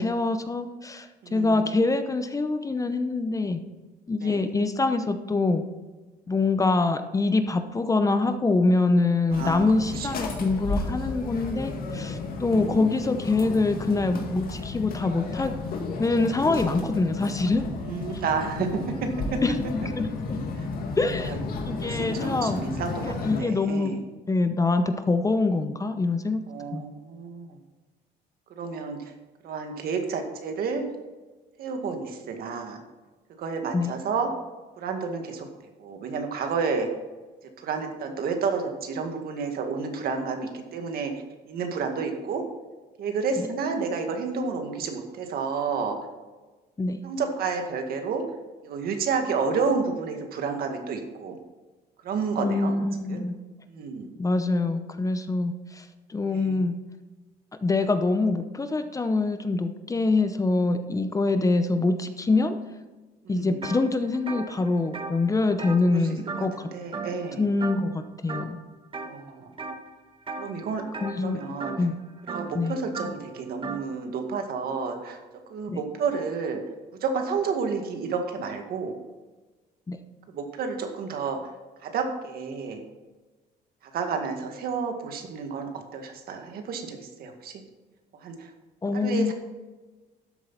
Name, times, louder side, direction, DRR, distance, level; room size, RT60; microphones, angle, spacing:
voice 1, 0.0-3.6 4.1-5.6 6.3-15.5 16.0-17.6 19.4-20.1 21.0-21.3 21.6-22.6 23.0-24.0 24.3-26.4 26.7-26.8 33.7-33.9 43.4-43.5 46.8-47.0 52.4-53.4 54.2-56.7 57.6-62.6 63.3-66.7 67.4-68.6 71.0-71.4 71.8-72.0 72.5-72.7 75.7-75.8 79.9-80.0 88.8-89.3, left 3 dB, 20° left, 9 dB, 0.8 m, -25 dB
voice 2, 1.2-1.7 4.2-4.4 9.3-9.6 9.9-10.3 12.4-12.9 17.8-19.4 20.6-20.7 21.2-21.4 21.8-24.0 26.5-27.6 28.6-29.1 29.4-30.8 31.6-32.8 33.4-34.3 34.8-35.5 35.8-36.9 37.6-41.1 41.5-42.4 43.0-46.0 47.0-48.2 48.6-51.4 52.0-52.7 53.1-53.2 53.7-54.1 56.3-56.6 63.2-63.6 65.9-66.0 66.4-67.4 69.0-69.5 70.4-70.8 71.2-71.7 72.3-75.2 75.5-76.6 77.0-78.9 80.3-81.4 81.8-82.8 83.8-87.6 88.2-88.5 88.9-89.3, right 5 dB, 65° right, 4 dB, 2.0 m, -30 dB
sound 1, 9.3-23.4, left 3 dB, 60° left, 2.1 m, -33 dB
sound 2, 63.6-63.8 64.1-66.7 66.9-67.3 67.6-68.0 68.3-69.1 69.6-69.9 70.2-73.9, right 4 dB, 30° right, 1.4 m, -36 dB
13.0 x 7.8 x 4.2 m, 1.2 s
cardioid pair, 110°, 17 cm